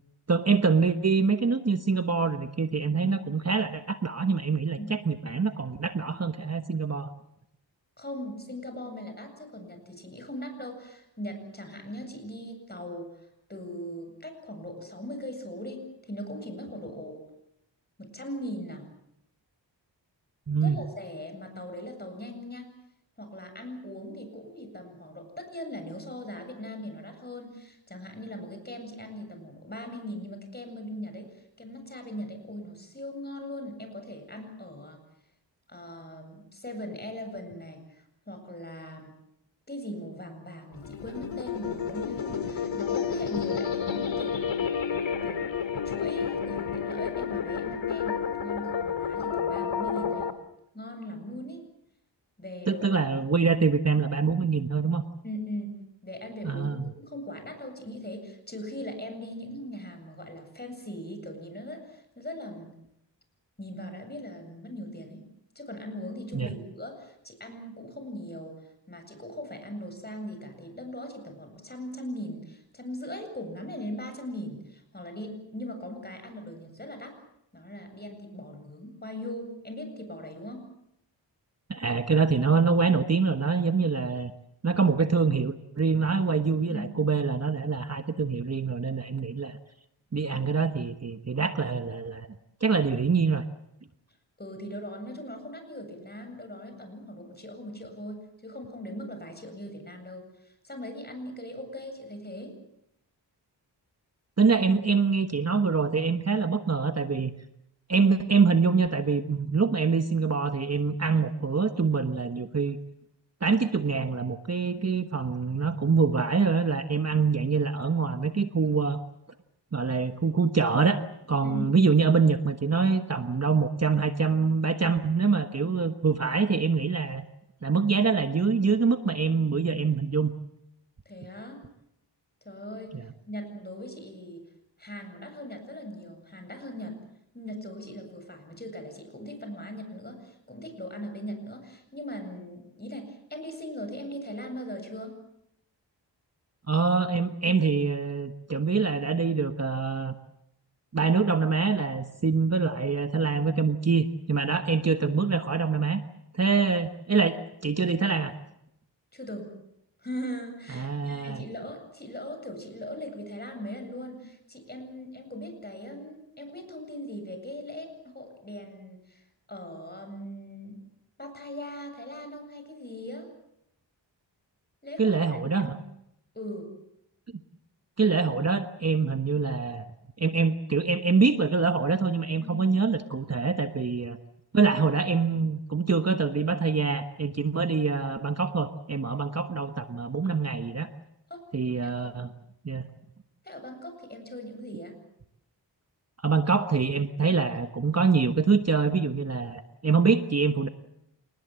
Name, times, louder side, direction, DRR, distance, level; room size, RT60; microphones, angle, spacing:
voice 1, 0.3-7.1 20.5-20.7 52.7-55.0 56.4-56.9 66.3-66.5 81.7-84.3 84.6-89.6 90.1-92.3 92.6-93.4 104.4-107.4 107.9-112.8 113.4-119.0 119.7-127.2 127.6-130.3 132.9-133.0 146.7-150.1 150.9-156.0 156.3-158.3 160.7-161.4 175.0-175.8 178.0-179.9 180.2-184.2 184.5-190.9 191.5-192.3 192.6-192.9 196.2-200.7, right 5 dB, 35° right, 8 dB, 1.2 m, -25 dB
voice 2, 8.0-17.2 18.0-18.9 20.6-22.7 23.2-31.3 31.6-35.0 35.7-39.1 39.7-44.7 45.2-45.5 45.8-50.3 50.7-51.6 52.4-53.1 55.2-55.7 56.0-62.7 63.6-65.2 65.5-68.6 68.9-77.1 77.5-80.7 86.7-86.9 94.4-102.5 121.4-121.7 131.0-131.6 132.4-132.9 133.3-134.4 134.8-137.0 137.3-145.2 159.1-159.5 160.0-170.8 171.2-173.3 174.8-175.8 176.3-176.7 182.4-182.6 191.3-192.1 193.4-195.0, equal, 20° left, 6 dB, 8.0 m, -40 dB
sound 1, 40.7-50.3, left 7 dB, 85° left, 2.2 m, -30 dB
28.5 x 20.0 x 7.7 m, 0.79 s
cardioid pair, 65°, 44 cm